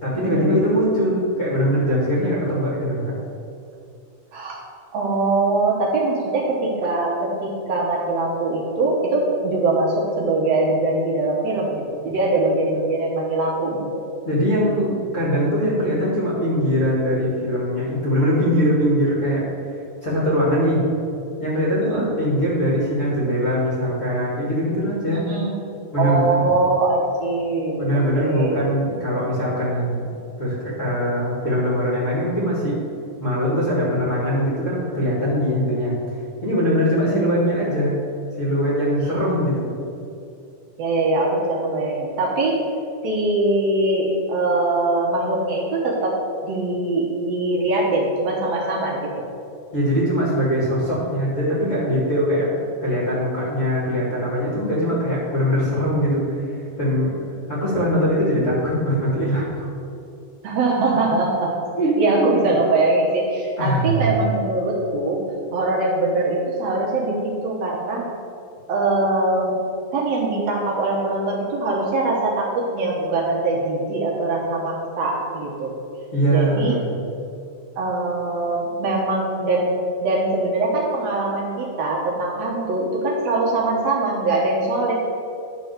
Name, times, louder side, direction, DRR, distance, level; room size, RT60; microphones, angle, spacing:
voice 1, 0.0-3.1 14.2-19.4 20.0-20.8 21.4-25.2 25.9-26.5 27.8-30.1 30.4-32.7 33.2-36.0 36.4-38.0 38.4-39.7 49.7-52.5 52.8-57.1 57.5-59.6 61.8-62.5 63.6-64.1 76.1-76.9, equal, 30° left, -7 dB, 2.0 m, -21 dB
voice 2, 4.3-4.6 4.9-13.9 21.8-22.0 25.1-25.6 26.0-27.8 28.1-28.5 36.9-37.3 40.8-42.6 43.0-46.2 46.4-49.1 60.4-61.5 62.0-65.2 65.5-68.1 68.7-69.6 69.9-75.7 76.3-76.8 77.8-79.7 80.0-85.1, right 2 dB, 65° right, -3 dB, 2.1 m, -22 dB
11.0 x 3.7 x 6.6 m, 2.5 s
omnidirectional pair, 3.5 m